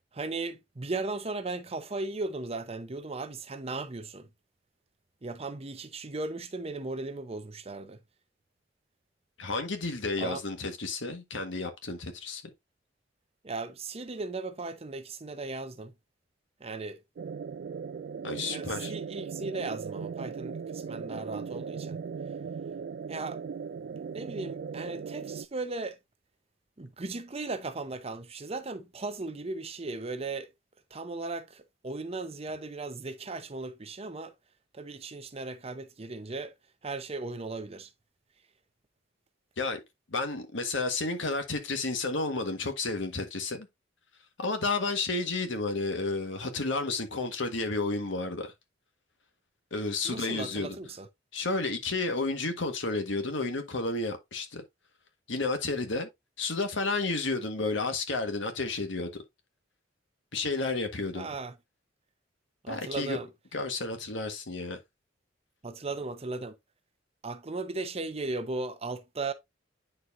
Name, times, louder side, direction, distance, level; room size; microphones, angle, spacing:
voice 1, 0.1-4.3 5.2-8.0 10.2-10.4 13.4-15.9 16.6-17.0 18.5-22.0 23.1-23.4 24.1-26.0 26.8-30.5 30.9-34.3 34.7-36.5 36.8-37.9 50.0-51.1 61.1-61.5 62.6-63.3 65.6-66.5 67.2-69.3, right 3 dB, 30° right, 0.7 m, -37 dB
voice 2, 9.4-12.4 18.2-18.9 39.6-39.8 40.1-43.7 44.4-48.5 49.7-50.8 51.3-54.6 55.3-56.1 56.4-59.2 60.3-61.3 62.7-63.2 63.5-64.8, left 3 dB, 75° left, 1.5 m, -31 dB
sound 1, 17.2-25.5, right 6 dB, 55° right, 0.3 m, -38 dB
9.6 x 4.4 x 2.6 m
head